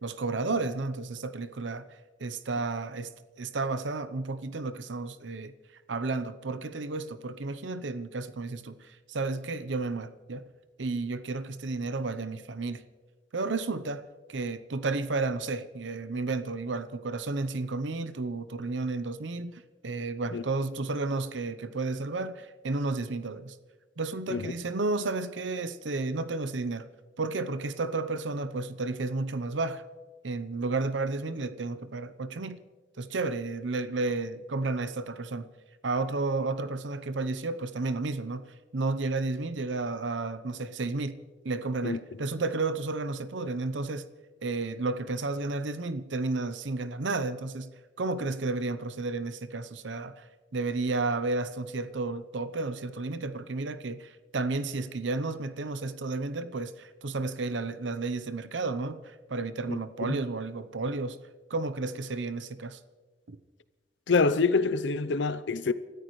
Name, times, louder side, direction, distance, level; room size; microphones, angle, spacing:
voice 1, 0.0-1.9 2.2-3.1 3.4-5.5 5.9-10.4 10.8-12.8 13.3-14.0 14.3-23.6 24.0-26.9 27.2-29.8 30.2-32.6 33.0-35.5 35.8-38.5 38.7-44.1 44.4-47.7 48.0-50.3 50.5-61.2 61.5-62.8 63.3-63.4, right 3 dB, 85° right, 0.8 m, -32 dB
voice 2, 64.1-65.7, left 4 dB, 75° left, 0.6 m, -26 dB
29.0 x 14.0 x 3.2 m
head